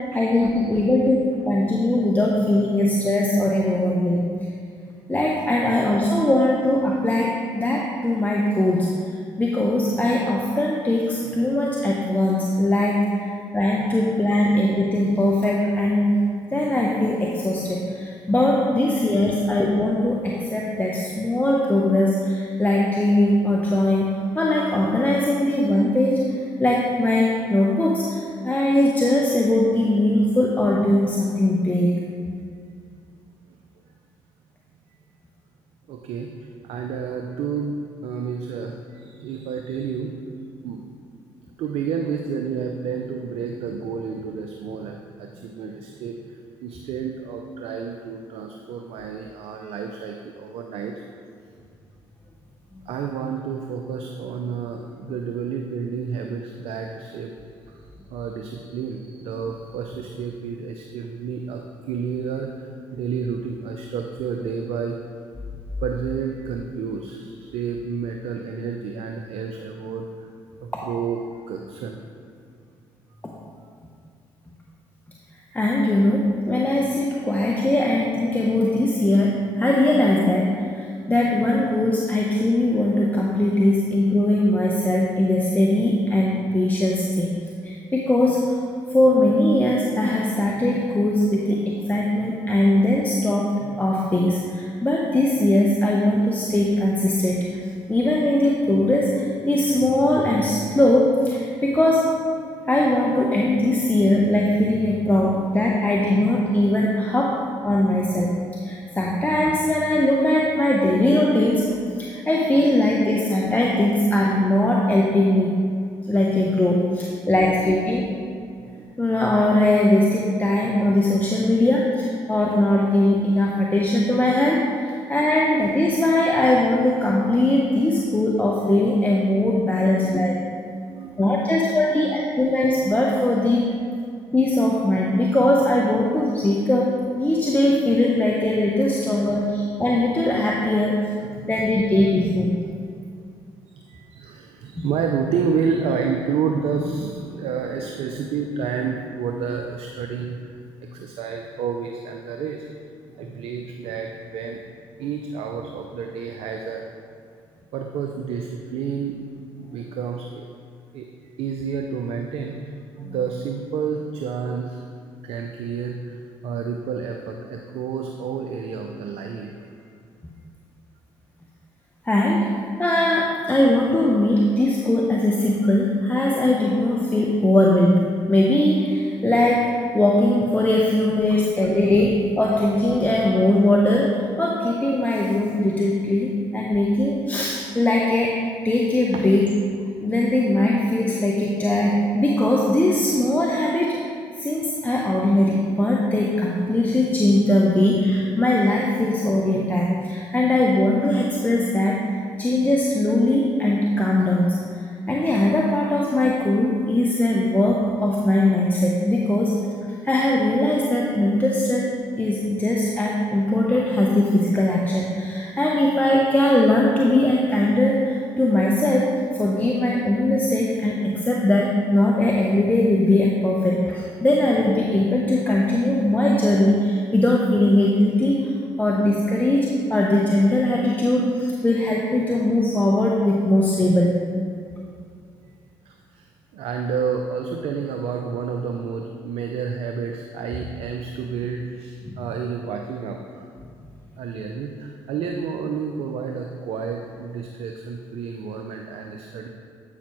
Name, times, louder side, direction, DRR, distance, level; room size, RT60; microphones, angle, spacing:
voice 1, 0.1-4.2 5.1-8.9 9.4-16.2 16.5-24.1 24.3-26.2 26.6-32.0 70.7-70.8 75.5-87.3 87.6-88.6 88.9-97.5 97.9-102.1 102.7-108.3 108.6-111.6 111.9-115.6 116.1-118.0 119.0-130.3 131.2-133.6 134.3-141.1 141.5-142.5 153.2-153.3 163.0-163.2 172.0-172.5 172.8-178.0 178.3-189.5 190.0-194.0 194.4-204.6 205.1-209.5 210.0-211.9 212.2-228.5 228.8-234.1 242.1-242.2, left 1 dB, 15° left, -2 dB, 0.8 m, -20 dB
voice 2, 35.9-37.8 38.0-40.1 40.6-40.8 41.6-51.0 52.9-57.3 57.7-57.8 58.1-65.0 65.8-70.3 70.8-71.2 71.5-72.0 75.5-75.6 117.2-117.5 118.7-118.8 129.8-130.1 130.4-131.8 141.3-141.5 143.7-152.7 153.2-154.6 155.0-156.9 157.7-159.2 159.6-160.5 160.9-161.1 161.4-164.8 165.2-169.8 181.3-181.4 189.1-189.2 235.9-243.5 244.2-249.5, right 6 dB, 65° right, 4 dB, 0.5 m, -30 dB
8.3 x 5.7 x 3.0 m, 2.3 s
hypercardioid pair, 55°, 11 cm